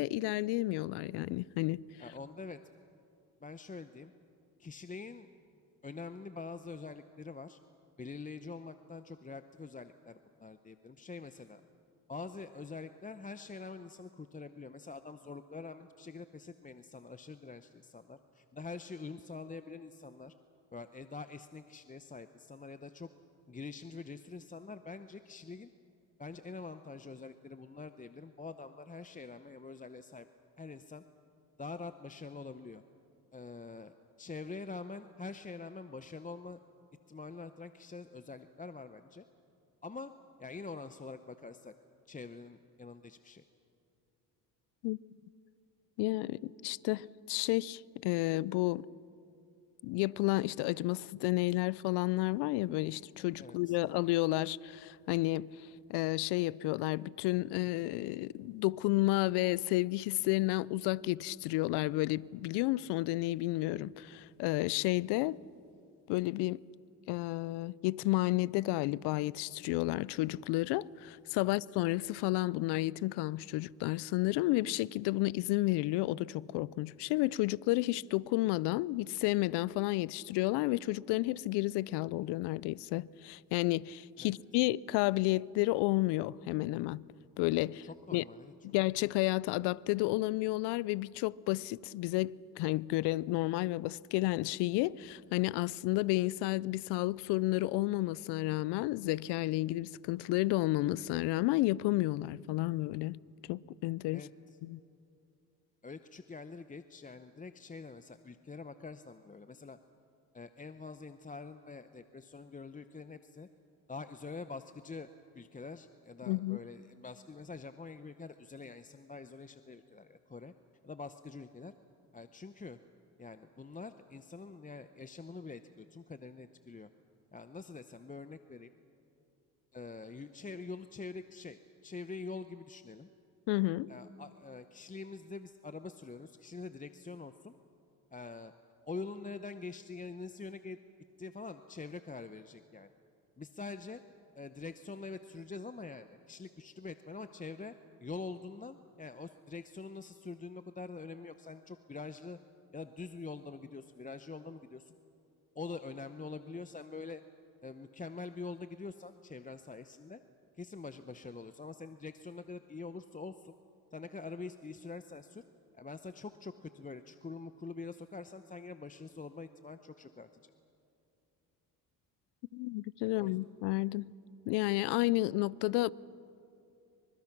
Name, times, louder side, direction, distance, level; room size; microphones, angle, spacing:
voice 1, 0.0-1.8 44.8-45.0 46.0-48.9 49.8-65.4 66.1-66.6 67.1-87.1 87.4-88.2 88.6-103.2 103.5-104.2 104.6-104.8 116.3-116.6 133.5-133.9 172.5-174.1 174.5-175.9, left 19 dB, 80° left, 0.5 m, -31 dB
voice 2, 2.0-2.6 3.4-4.1 4.6-5.3 5.8-7.6 8.0-11.6 12.1-20.3 20.7-23.1 23.5-25.7 26.2-30.3 30.6-31.0 31.6-32.8 33.3-36.6 37.1-39.2 39.8-40.1 40.4-41.7 42.1-43.4 53.4-53.8 71.4-71.6 84.2-84.3 87.8-88.5 104.1-104.6 105.8-109.8 110.3-113.5 113.9-120.5 120.8-121.7 122.1-122.8 123.2-126.9 127.3-128.7 129.7-133.1 133.9-137.5 138.1-138.5 138.9-140.8 141.2-142.9 143.4-144.0 144.4-147.7 148.0-152.4 152.7-155.0 155.5-157.2 157.6-160.2 160.5-163.5 163.9-165.4 165.7-170.5 173.0-173.4, left 4 dB, 20° left, 0.8 m, -45 dB
29.0 x 25.5 x 6.0 m
supercardioid pair, 75°, 40 cm